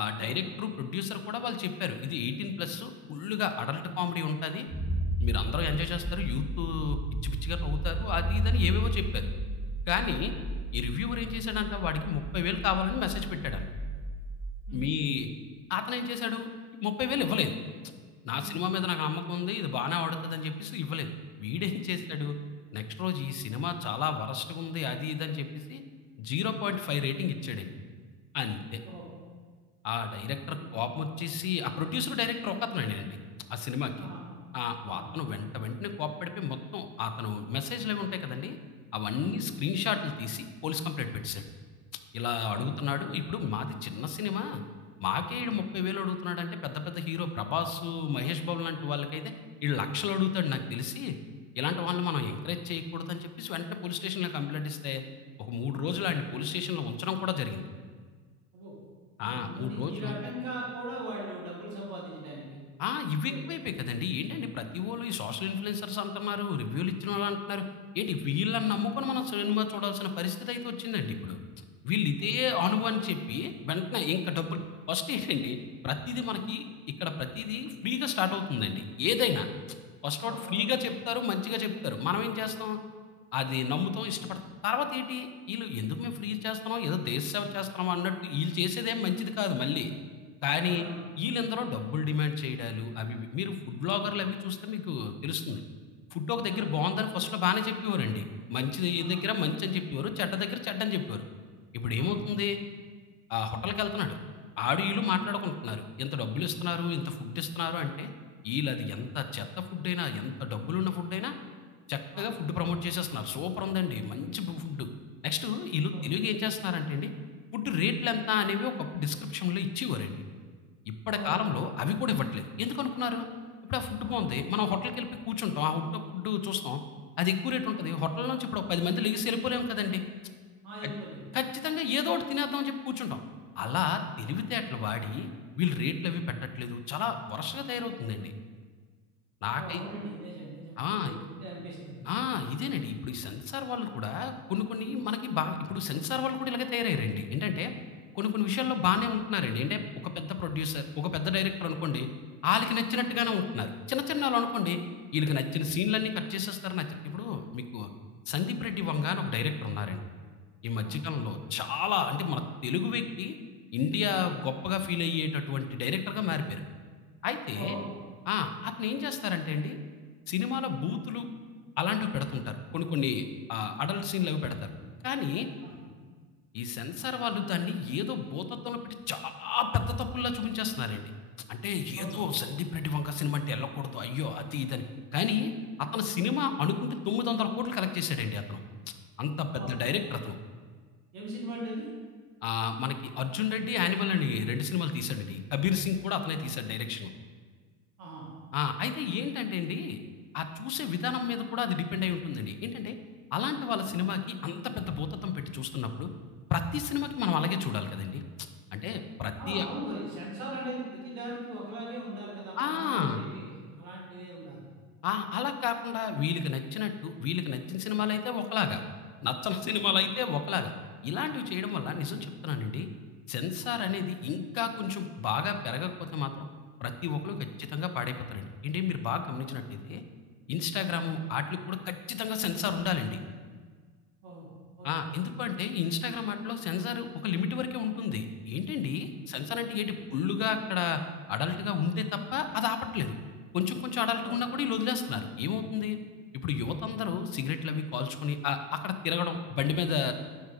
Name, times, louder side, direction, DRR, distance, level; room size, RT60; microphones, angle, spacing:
voice 1, 0.0-4.7 5.2-9.3 9.9-10.3 10.7-13.7 14.7-15.3 15.7-16.5 16.8-17.6 18.2-21.1 21.4-22.4 22.7-25.8 26.2-27.7 28.3-28.8 29.8-33.2 33.5-33.9 34.5-38.6 38.9-41.4 42.1-44.6 45.0-49.3 49.6-51.2 51.6-55.0 55.4-57.6 59.2-60.2 62.8-67.7 67.9-71.4 71.8-74.6 74.9-75.6 75.8-79.5 80.0-82.8 83.3-89.9 90.4-90.8 91.2-95.6 96.1-98.2 98.5-101.2 101.7-102.6 103.3-104.2 104.6-108.1 108.4-111.3 111.9-114.9 115.2-117.1 117.5-120.2 120.9-123.3 123.7-126.8 127.2-130.0 130.8-130.9 131.3-133.2 133.6-135.3 135.6-138.3 139.4-139.8 140.8-141.2 142.1-147.7 148.1-152.1 152.4-154.8 155.1-157.9 158.3-160.0 160.6-163.4 163.7-166.6 167.2-167.8 168.3-169.8 170.3-171.3 171.8-173.2 173.5-174.7 175.0-175.5 176.5-181.0 181.5-184.8 185.1-185.5 185.8-188.6 189.2-190.4 192.4-197.1 198.5-200.0 200.3-202.9 203.3-206.1 206.5-208.2 208.7-209.7 212.6-213.2 215.0-218.8 219.2-220.7 221.0-222.9 223.3-226.4 226.8-230.0 230.5-233.2 234.8-241.0 241.3-243.2 243.5-246.0 246.3-250.1, left 8 dB, 60° left, 9 dB, 0.7 m, -31 dB
sound 1, 4.7-14.8, equal, 15° right, 2.0 m, -32 dB
voice 2, 39.2-39.5 42.5-42.7 45.3-45.4 55.7-55.9 58.5-58.8 59.2-62.4 63.3-63.4 68.7-68.8 72.2-72.7 80.2-80.8 90.6-91.0 91.6-91.7 96.5-96.6 99.0-99.2 102.0-102.2 105.0-105.2 108.9-109.1 112.1-112.3 115.9-116.1 121.1-121.4 124.0-124.2 127.7-127.9 130.6-131.2 134.2-134.4 139.6-142.0 142.7-142.8 151.7-151.8 153.1-153.2 160.8-161.2 162.2-162.3 164.3-164.4 167.5-167.9 175.6-175.8 182.0-182.2 185.8-185.9 189.5-189.7 191.1-191.9 198.0-198.3 209.4-214.7 219.8-220.0 223.8-223.9 227.5-227.6 230.8-230.9 234.2-234.5 234.8-235.3 239.9-240.0 244.2-244.4 246.7-246.8, right 1 dB, 70° right, -3 dB, 1.8 m, -40 dB
5.6 x 4.6 x 4.9 m, 1.5 s
hypercardioid pair, 80°, 44 cm